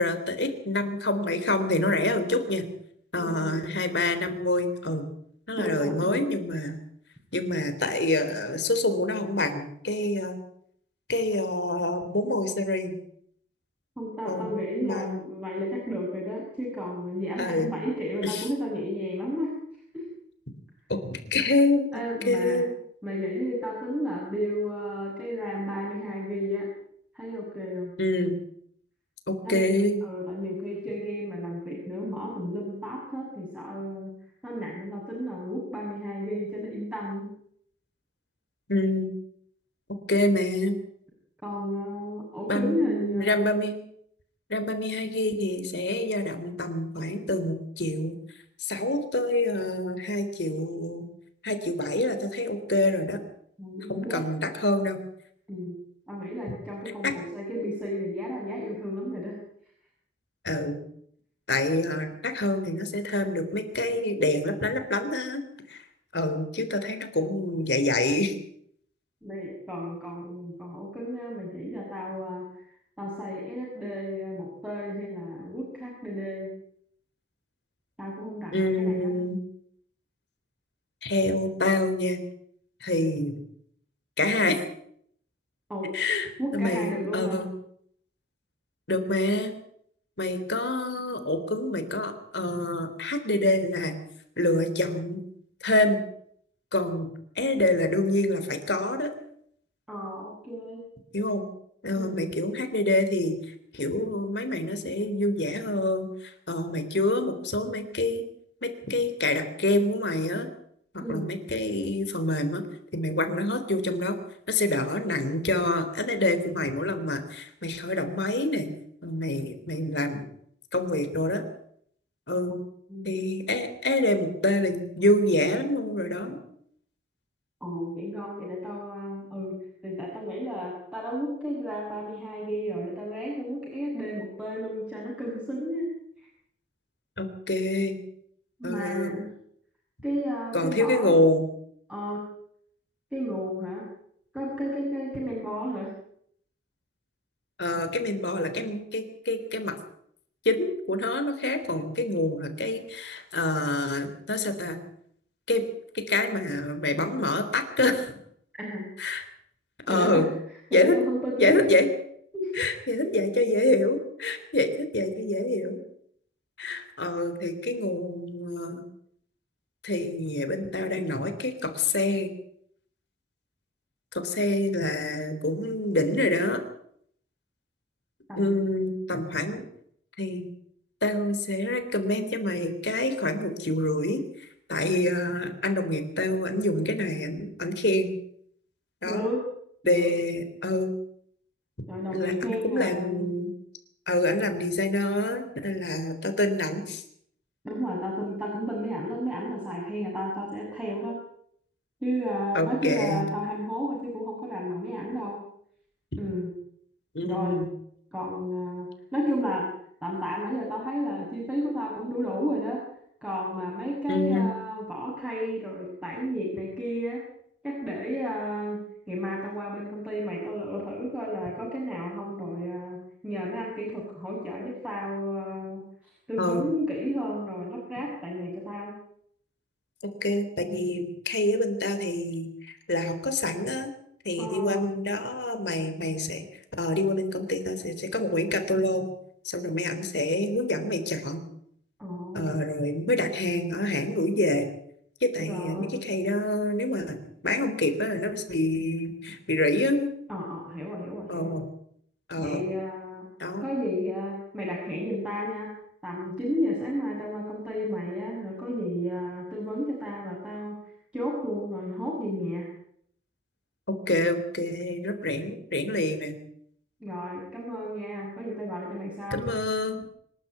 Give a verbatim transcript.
rờ tê ích năm không bảy không thì nó rẻ một chút nha, uh, hai ba năm mươi, ừ, nó là đời mới nhưng mà nhưng mà tại uh, số xung của nó không bằng cái uh, cái uh, bốn mươi series. Không, tao tao nghĩ là vậy là chắc được rồi đó, chứ còn giảm à. bảy triệu tao cũng tao nhẹ nhàng lắm á. Ok. À, ok. Mà mày nghĩ tao tính là build uh, cái RAM ba mươi hai gi ga á, thấy ok không? Ừ. Ok. Thấy, ừ, tại nhiều khi chơi game mà làm việc nữa bỏ tùm lum tab hết thì sợ nó nặng, tao tính là quất ba mươi hai gi ga cho nó yên tâm. Ừ. Ok nè. Còn uh, ổ cứng là RAM ba mươi RAM ba mươi hai gi ga thì sẽ dao động tầm khoảng từ một triệu sáu tới uh, hai triệu hai triệu bảy là tôi thấy ok rồi đó. Ừ, không cần đắt hơn đâu. Ừ. Tao nghĩ là trong cái công việc xây cái pê xê thì giá là giá yêu thương lắm rồi đó. Ừ. Tại uh, đắt hơn thì nó sẽ thêm được mấy cái đèn lấp lánh lấp lánh á. Ừ, chứ tao thấy nó cũng vậy vậy. Đây, còn còn còn ổ cứng á, mình nghĩ là tao tao xây ét ét đê một tê hay là quất hát đê đê, tao cũng không đặt uhm, cái này lắm. Theo tao nha thì cả hai. Ồ, quất cả mày, hai được luôn uh, được mà mày có ổ cứng, mày có uh, hát đê đê là lựa chọn thêm, còn ét ét đê là đương nhiên là phải có đó. Ờ, ok. Hiểu không? Ờ, mày kiểu hát đê đê thì kiểu máy mày nó sẽ dư dả hơn. Ờ, mày chứa một số mấy cái mấy cái cài đặt game của mày á, hoặc là mấy cái phần mềm á, thì mày quăng nó hết vô trong đó, nó sẽ đỡ nặng cho ét ét đê của mày mỗi lần mà mày khởi động máy nè, mày mày làm công việc rồi đó. Ừ, thì ét ét đê một tê là dư dả lắm luôn rồi đó. Ồ, nghĩ ngon vậy để tao ừ thì tại tao nghĩ là tao đã quất cái RAM ba mươi hai gi ga rồi, để tao ráng tao quất cái ét ét đê một tê luôn cho nó cân xứng á. Ok. Mà ừ. cái uh, còn cái thiếu cái nguồn. Ờ, cái nguồn hả? Có cái cái cái cái mainboard hả? Ờ, cái mainboard là cái cái cái cái mặt chính của nó nó khác, còn cái nguồn là cái uh, nó sao ta, cái cái cái mà mày bấm mở tắt á. À. Ờ, giải thích giải thích vậy giải thích vậy cho dễ hiểu giải thích vậy cho dễ hiểu ờ thì cái nguồn thì bên tao đang nổi cái cọc xe cọc xe là cũng đỉnh rồi đó. uhm, tầm khoảng thì tao sẽ recommend cho mày cái khoảng một triệu rưỡi, tại uh, anh đồng nghiệp tao ảnh dùng cái này ảnh ảnh khen đó. Ừ. Để ừ là anh cũng làm ừ ảnh làm designer nên là tao tin ảnh. Đúng rồi, tao tin tao cũng tin mấy ảnh lắm, mấy ảnh là xài khen là tao tao sẽ theo đó, chứ uh, okay. nói chung là tao ham hố mà chứ cũng không có làm bằng mấy ảnh đâu. Ừ. ừ. Rồi còn uh, nói chung là tạm tạm nãy giờ tao thấy là chi phí của tao cũng đủ đủ rồi đó. Còn mà mấy cái ừ. uh, vỏ khay rồi tản nhiệt này kia chắc để uh, ngày mai tao qua bên công ty mày tao lựa thử coi là có cái nào không, rồi uh, nhờ mấy anh kỹ thuật hỗ trợ giúp tao uh, tư vấn ừ. kỹ hơn rồi lắp ráp tại vì cho tao. Ok, tại vì khay ở bên tao thì là không có sẵn á, thì ờ. đi qua bên đó mày mày sẽ uh, đi qua bên công ty tao sẽ sẽ có một quyển catalog, xong rồi mấy anh sẽ hướng dẫn mày chọn ờ. uh, rồi mới đặt hàng ở hãng gửi về. Chứ tại ờ. mấy cái khay đó nếu mà bán không kịp á là nó bị bị rỉ á. Ờ, hiểu rồi hiểu rồi. Ờ. Ờ. Vậy uh, đó. Có gì uh, mày đặt hẹn giùm tao nha, tầm chín giờ sáng mai tao qua công ty mày á, rồi có gì uh, tư vấn cho tao và tao chốt luôn rồi hốt về nhà. Ok ok, rất rẽn rẽn liền nè. Rồi, cảm ơn nha, có gì tao gọi lại cho mày sau. Cảm ơn.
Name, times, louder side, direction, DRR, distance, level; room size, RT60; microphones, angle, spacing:
voice 1, 0.0-2.7 3.1-5.1 5.5-6.8 7.3-10.4 11.1-13.0 14.2-14.5 14.8-15.1 17.4-17.7 18.2-18.5 20.9-22.7 28.0-28.3 29.3-30.0 38.7-39.1 40.1-40.7 42.5-43.8 44.5-48.1 48.6-51.1 51.4-53.2 53.9-55.0 57.0-57.1 60.4-60.8 61.5-65.4 65.7-65.8 66.1-68.3 78.5-79.4 81.0-82.2 82.8-83.4 84.2-84.6 85.9-87.5 88.9-89.5 90.2-94.0 94.4-95.2 95.6-96.0 96.7-97.1 97.4-99.1 101.1-101.5 101.8-103.4 103.7-108.2 108.6-110.5 111.1-112.6 112.9-114.2 114.5-118.7 119.0-120.2 120.7-121.4 122.3-122.6 123.0-126.4 137.2-138.0 138.6-139.1 140.5-141.5 147.6-149.8 150.5-154.8 155.5-155.6 155.9-158.1 159.0-159.2 159.9-160.3 160.7-161.0 161.4-161.9 162.5-165.8 166.6-168.8 169.8-172.3 174.1-176.6 178.4-179.6 180.2-180.5 181.0-188.1 189.0-189.2 189.9-190.9 192.1-193.5 194.1-197.0 202.5-203.3 207.1-207.7 214.1-214.5 226.4-226.7 230.0-233.9 234.3-236.4 236.8-239.1 239.5-241.4 242.3-244.7 245.2-247.2 247.4-250.1 251.3-251.7 252.3-252.6 253.4-253.7 263.9-266.4 269.3-270.0, left 2 dB, 70° left, 9 dB, 3.7 m, -27 dB
voice 2, 3.2-3.6 5.5-6.2 14.0-19.5 19.9-20.0 21.9-22.6 23.0-26.7 27.1-27.9 29.4-34.1 34.4-37.3 41.4-43.4 53.6-54.3 55.5-55.7 56.1-59.4 69.2-72.6 73.0-76.5 78.0-79.2 85.7-85.9 86.4-87.4 99.9-100.8 102.0-102.2 111.0-111.3 122.9-123.1 127.6-129.6 129.8-135.9 138.6-139.3 140.0-141.1 141.9-142.2 143.1-143.8 144.3-145.9 158.5-158.8 159.9-160.3 160.7-161.6 162.3-162.5 178.3-178.6 189.0-189.4 189.8-190.1 191.9-193.3 197.6-201.2 202.0-205.4 206.2-206.5 207.2-207.5 208.1-209.6 210.0-212.8 213.2-217.2 217.6-218.8 219.1-225.8 226.3-228.9 234.4-234.9 242.0-242.6 245.4-246.0 250.3-251.5 252.4-253.2 253.6-255.7 256.0-260.7 261.1-262.7 267.0-269.4, equal, 5° right, -4 dB, 6.5 m, -32 dB
26.5 x 12.0 x 9.6 m, 0.66 s
head